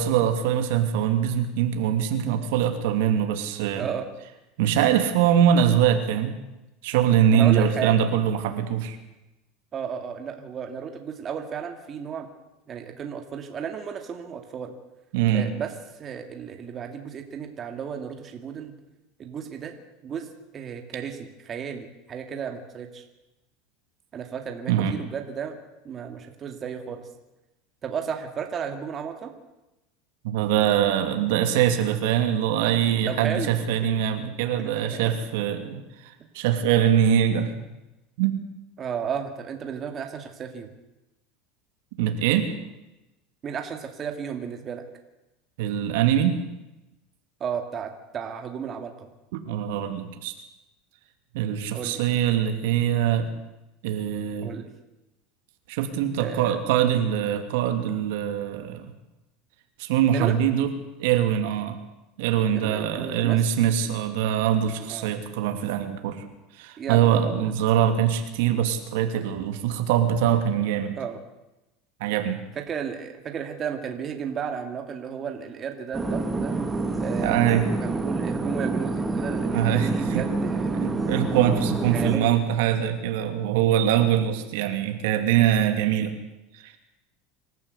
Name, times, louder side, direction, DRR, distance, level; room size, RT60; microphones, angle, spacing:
voice 1, 0.0-3.9 4.6-6.4 6.8-9.0 15.1-15.5 24.7-25.0 30.2-37.7 38.2-38.4 42.0-42.5 45.6-46.4 49.3-50.3 51.3-53.3 53.8-54.5 55.7-58.9 59.8-60.7 61.0-61.8 62.2-66.2 66.6-70.9 72.0-72.4 77.2-77.7 79.5-80.3 80.7-86.2 86.5-86.7, right 10 dB, 75° right, 6 dB, 2.8 m, -23 dB
voice 2, 3.8-4.1 7.3-7.9 9.7-12.3 12.7-14.7 15.3-15.7 16.0-18.7 19.2-19.7 20.0-23.0 24.1-25.5 25.8-27.0 27.8-29.3 33.0-33.8 34.6-35.2 36.2-36.3 38.8-40.7 43.4-44.8 47.4-49.1 51.7-52.0 54.4-54.6 56.2-56.6 60.1-60.4 62.5-63.4 64.9-65.1 66.8-67.5 71.0-71.2 72.6-76.5 77.0-80.9 81.9-82.4, right 7 dB, 30° right, 5 dB, 2.2 m, -34 dB
sound 1, 75.9-82.2, right 3 dB, 10° right, 2.0 m, -27 dB
26.0 x 14.0 x 8.3 m, 0.99 s
supercardioid pair, 145°, 0 cm